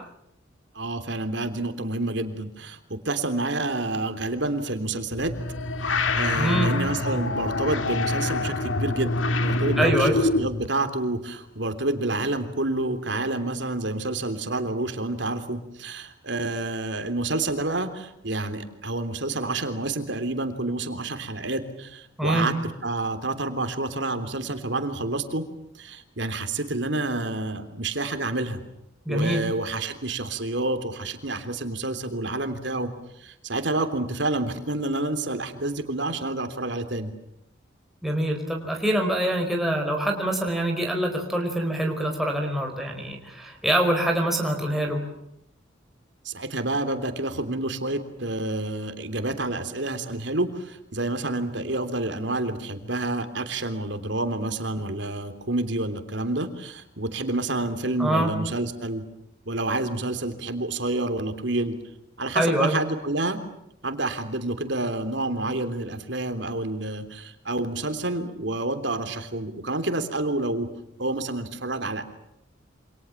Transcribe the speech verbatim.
آه فعلًا بقى دي نقطة مهمة جدًا، وبتحصل معايا غالبًا في المسلسلات، آآ لإني إمم. مثلًا بارتبط بالمسلسل بشكل كبير جدًا، بارتبط بقى أيوه، أيوه. بالشخصيات بتاعته، وبارتبط بالعالم كلّه كعالم مثلًا زي مسلسل صراع العروش لو أنت عارفه، آآ المسلسل ده بقى يعني هو المسلسل عشر مواسم تقريبًا، كل موسم عشر حلقات، وقعدت إمم. بتاع تلات، أربع شهور أتفرّج على المسلسل، فبعد ما خلّصته يعني حسّيت اللي أنا مش لاقي حاجة أعملها، و جميل. وحشتني الشخصيات، وحشتني أحداث المسلسل والعالم بتاعه، ساعتها بقى كنت فعلًا باتمنى إن أنا أنسى الأحداث دي كلّها عشان أرجع أتفرّج عليه تاني. جميل. طَب أخيرًا بقى يعني كده لو حد مثلًا يعني جِه قال لك اختار لي فيلم حلو كده أتفرّج عليه النهارده، يعني إيه أول حاجة مثلًا هتقولها له؟ ساعتها بقى بابدأ كده آخُد منّه شوية إجابات على أسئلة هاسألها له، زي مثلًا أنت إيه أفضل الأنواع اللي بتحبها أكشن والّا دراما مثلًا والّا كوميدي والّا الكلام ده، وتحب مثلًا فيلم والّا آه. مسلسل، ولو عايز مسلسل تحبه قصيّر والّا طويل، على حسب بقى أيوه، الحاجات أيوه. دي كلّها، هابدأ أحدد له كده نوع معيّن من الأفلام أو ال أو المسلسل و وأبدأ أرشّحه له، وكمان كده أسأله لو هو مثلًا اتفرّج على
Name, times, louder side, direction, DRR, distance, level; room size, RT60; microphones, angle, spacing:
voice 1, 0.7-5.3 6.1-9.2 9.4-22.5 22.8-25.5 25.7-28.6 29.1-32.9 33.2-37.1 46.2-59.0 59.4-61.8 62.2-63.4 63.8-70.7 71.0-72.0, right 2 dB, 65° right, 9 dB, 3.3 m, -28 dB
sound 1, 5.1-10.7, left 2 dB, 90° left, 1.9 m, -25 dB
voice 2, 6.3-6.7 9.8-10.2 22.2-22.5 29.0-29.4 38.0-45.0 58.0-58.3 62.3-62.7, right 1 dB, ahead, 1 dB, 4.8 m, -25 dB
28.5 x 27.0 x 7.3 m, 0.78 s
head